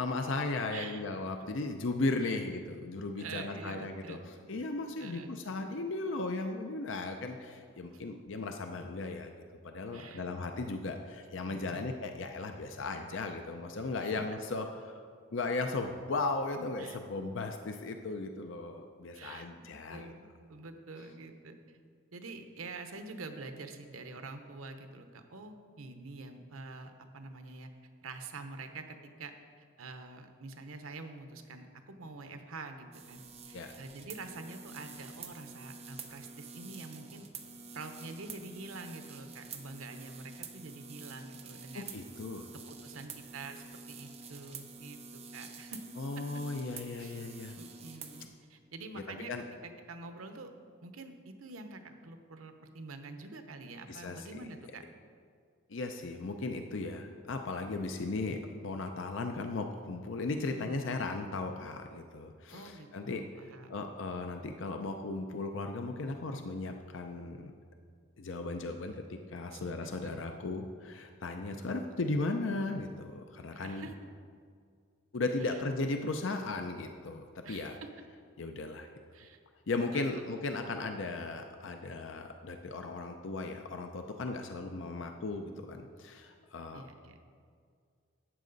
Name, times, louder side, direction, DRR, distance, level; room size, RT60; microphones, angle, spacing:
voice 1, 0.0-9.3 9.6-15.0 15.3-20.1 33.5-33.7 41.7-42.5 46.0-47.6 48.9-49.4 53.9-54.3 55.7-67.5 68.2-73.9 75.1-77.8 78.4-78.9 79.7-86.8, left 3 dB, 65° left, 5 dB, 0.6 m, -36 dB
voice 2, 0.7-1.1 2.2-2.4 3.2-4.3 5.0-5.5 7.9-8.0 9.9-10.2 11.4-11.9 14.0-14.2 16.8-17.0 19.1-21.6 22.1-27.7 28.0-29.3 29.8-37.2 37.7-41.9 42.7-45.8 47.0-47.2 47.6-49.3 49.6-50.5 50.8-54.8 60.5-60.9 62.5-63.9 69.5-70.1 73.5-73.9 75.4-75.6 77.4-77.9 79.1-79.4 79.9-80.2 86.7-87.2, right 3 dB, 90° right, 7 dB, 0.9 m, -46 dB
sound 1, 32.9-48.3, right 4 dB, 30° right, 0.7 m, -48 dB
12.5 x 8.5 x 4.0 m, 2.1 s
head